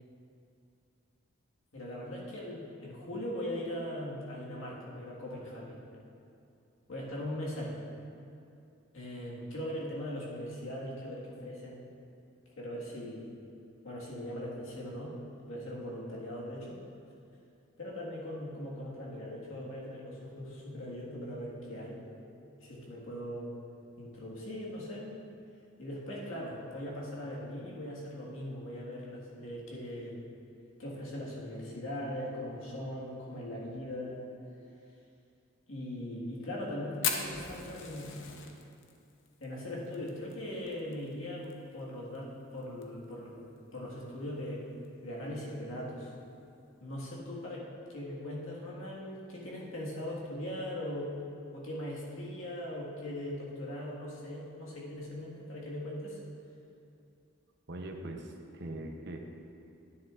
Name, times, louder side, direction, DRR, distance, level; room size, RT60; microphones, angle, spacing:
voice 1, 1.7-5.8 6.9-7.8 8.9-11.8 12.6-13.3 13.8-15.1 15.5-16.8 17.8-22.0 22.6-23.5 24.0-25.1 25.8-30.1 30.8-34.3 35.7-38.2 39.4-44.6 45.0-46.1 46.8-51.1 51.5-56.2, left 1 dB, 80° left, -5 dB, 1.7 m, -40 dB
Fire, 37.0-41.5 41.8-41.9 42.1-42.2 42.6-43.0 43.6-43.7 44.7-44.9, left 6 dB, 65° left, 0.7 m, -37 dB
voice 2, 57.7-59.2, right 1 dB, 55° right, 2 dB, 0.8 m, -41 dB
10.0 x 9.5 x 2.5 m, 2.6 s
head